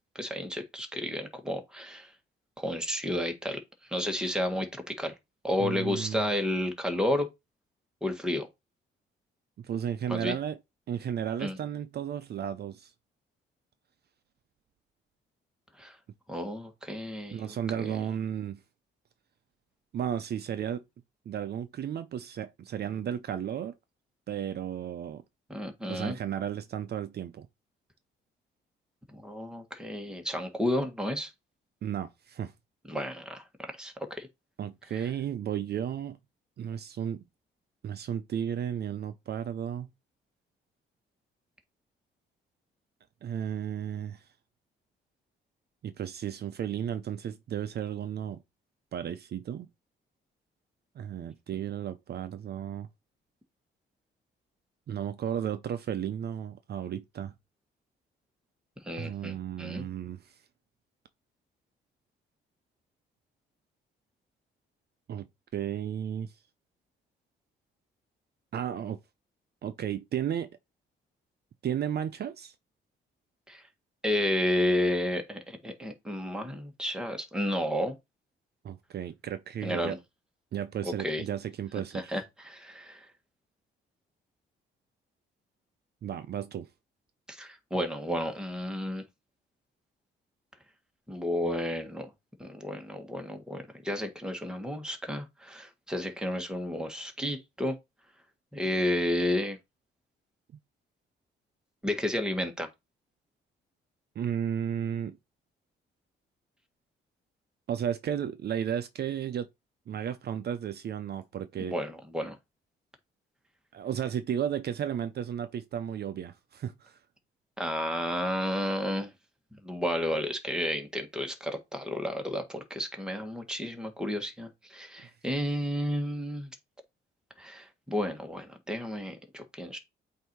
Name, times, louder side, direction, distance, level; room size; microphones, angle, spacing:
voice 1, 0.1-2.1 2.6-3.6 3.9-5.1 5.4-7.3 8.0-8.5 10.1-10.3 11.4-11.6 15.8-16.0 16.3-17.5 17.8-18.0 25.5-26.2 29.1-31.3 32.9-34.3 34.9-35.0 58.8-59.8 73.5-73.6 74.0-78.0 79.6-80.0 80.8-81.2 81.9-83.1 87.3-89.0 91.1-92.1 92.4-97.8 98.5-99.6 101.8-102.7 111.7-112.4 117.6-119.1 119.5-126.5 127.4-129.8, left 1 dB, 5° right, 1.6 m, -32 dB
voice 2, 5.6-6.3 9.6-10.6 10.9-12.9 17.3-18.6 19.9-20.8 21.3-23.7 24.3-25.2 25.9-27.5 31.8-32.5 34.6-36.2 36.6-37.2 37.8-39.9 43.2-44.2 45.8-48.4 48.9-49.7 51.0-52.9 54.9-57.3 59.0-60.3 65.1-66.3 68.5-69.0 69.6-70.5 71.6-72.5 78.6-80.0 80.5-82.2 86.0-86.7 104.2-105.2 107.7-109.5 109.9-111.7 113.7-117.0, right 9 dB, 55° right, 0.6 m, -34 dB
8.0 x 2.8 x 4.6 m
cardioid pair, 90°, 20 cm